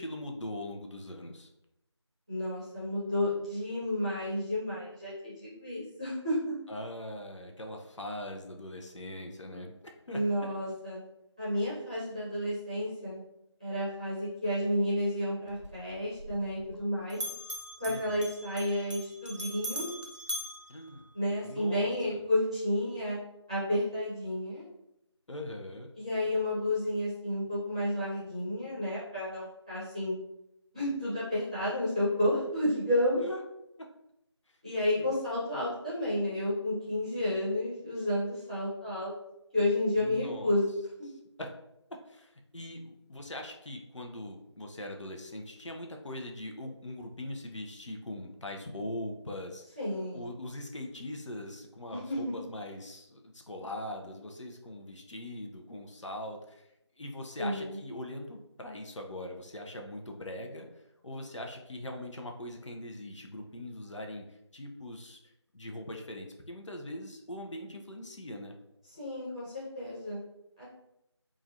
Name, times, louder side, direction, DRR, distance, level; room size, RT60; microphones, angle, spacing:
voice 1, 0.0-1.5 6.7-9.7 10.1-10.2 17.9-18.2 20.7-21.1 21.4-22.2 25.3-25.9 33.2-33.4 34.9-35.1 39.9-40.5 41.4-41.5 42.1-49.8 50.1-56.7 57.0-60.7 61.0-68.5, left 1 dB, 85° left, 2 dB, 0.6 m, -41 dB
voice 2, 2.3-6.5 10.1-11.0 11.4-13.2 13.6-17.2 17.8-19.9 21.1-23.2 23.5-24.6 26.0-30.1 30.7-33.2 34.6-39.1 39.5-40.7 49.8-50.2 51.9-52.3 57.4-57.8 69.0-70.2 70.6-70.7, left 1 dB, 15° right, -11 dB, 0.7 m, -31 dB
Bell, 15.5-16.9 17.1-21.6, right 1 dB, 85° right, 0.7 m, -41 dB
3.0 x 2.4 x 2.6 m, 0.85 s
figure-of-eight pair, 170°, 15 cm